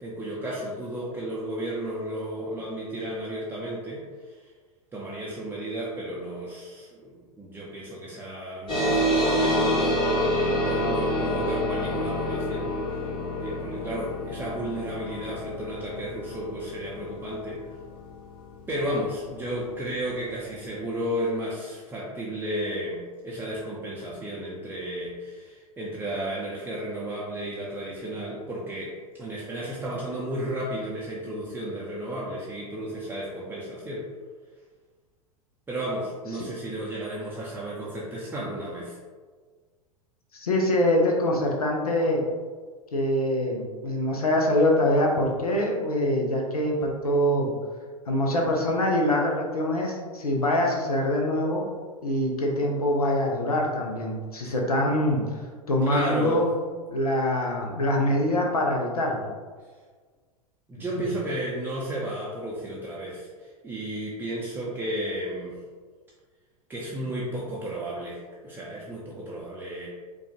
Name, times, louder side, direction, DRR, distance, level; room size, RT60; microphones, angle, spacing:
voice 1, 0.0-4.5 4.9-9.9 10.6-12.7 13.4-17.6 18.7-34.1 35.7-39.0 54.4-54.5 55.9-56.4 60.7-65.6 66.7-69.9, right 1 dB, 10° right, -6 dB, 0.5 m, -33 dB
sound 1, 8.7-19.6, equal, 25° left, 1.1 m, -27 dB
voice 2, 40.3-42.2 42.9-47.5 48.1-51.7 52.0-55.2 55.7-56.4 56.9-59.3 60.7-61.0, left 1 dB, 80° left, 0 dB, 0.7 m, -24 dB
4.8 x 2.3 x 2.7 m, 1.5 s
figure-of-eight pair, 90°, 19 cm